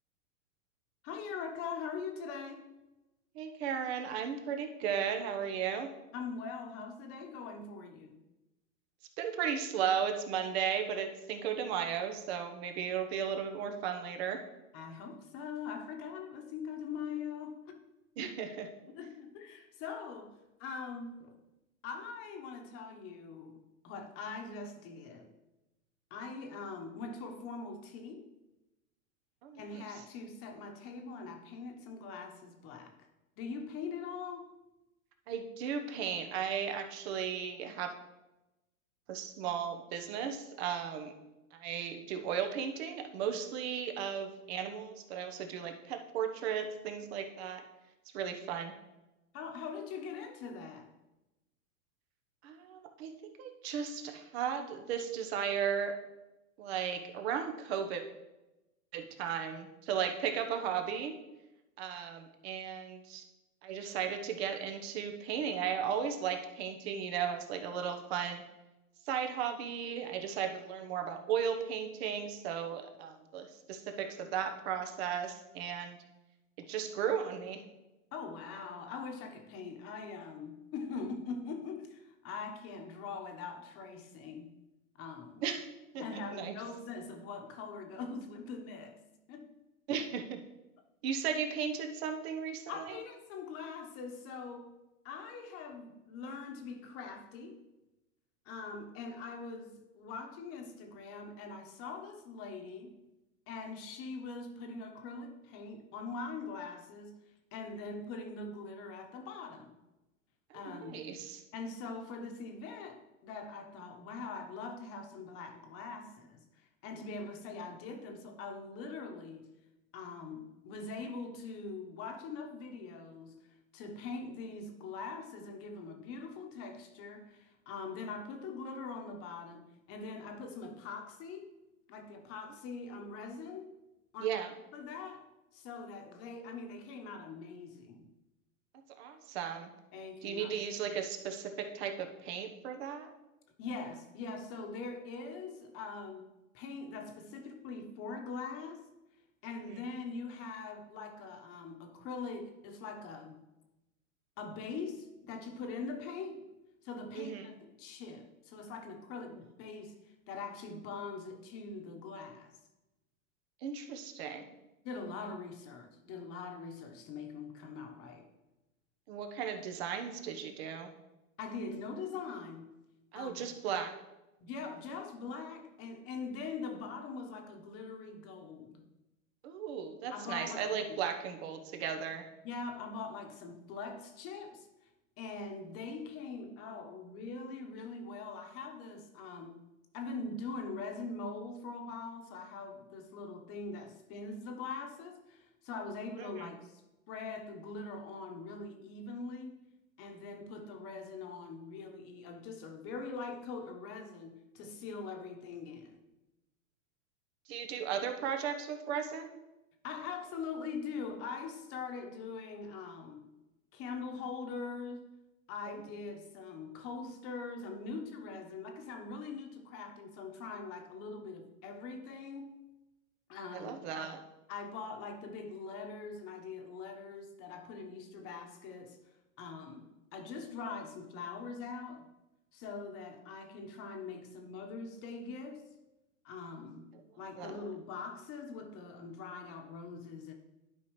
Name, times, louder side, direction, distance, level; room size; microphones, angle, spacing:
voice 1, 1.0-2.8 6.1-8.2 14.7-17.8 18.9-21.4 21.8-23.6 23.8-25.3 26.1-28.3 29.5-32.9 33.4-34.5 49.3-50.9 78.1-84.5 85.0-85.4 86.0-89.0 89.3-89.5 92.7-94.7 95.0-97.6 98.5-103.0 103.5-107.2 107.5-109.8 110.5-111.1 111.5-119.5 119.9-123.4 123.7-131.6 131.9-133.7 134.1-134.4 134.7-135.2 135.5-138.1 139.9-140.5 143.6-146.3 146.5-148.9 149.4-153.4 154.4-156.5 156.8-160.0 160.3-162.5 164.8-168.3 171.4-172.7 173.1-173.4 174.4-178.8 180.1-180.6 182.4-184.7 185.2-189.6 189.9-196.8 197.1-199.6 200.0-206.0 209.8-213.2 213.7-215.0 215.5-222.6 223.3-223.8 224.5-229.0 229.4-232.1 232.5-235.7 236.2-236.9 237.2-240.3, left 4 dB, 35° left, 1.2 m, -42 dB
voice 2, 3.3-5.9 9.2-14.4 18.2-18.7 29.4-29.8 35.3-37.9 39.1-41.1 41.5-47.6 48.1-48.7 52.4-56.0 56.6-58.0 58.9-61.2 61.8-63.2 63.6-68.4 69.1-76.0 76.7-77.6 85.4-85.6 85.9-86.0 86.3-86.5 89.9-90.4 91.0-93.0 110.5-111.4 134.2-134.5 139.0-139.7 140.2-143.1 149.6-149.8 157.1-157.5 163.6-164.5 169.1-170.9 173.1-173.9 179.4-182.3 196.2-196.5 207.5-209.4 215.7-215.8 223.5-224.2 237.4-237.6, right 8 dB, 50° right, 1.1 m, -35 dB
11.5 x 5.2 x 3.2 m
hypercardioid pair, 125°, 41 cm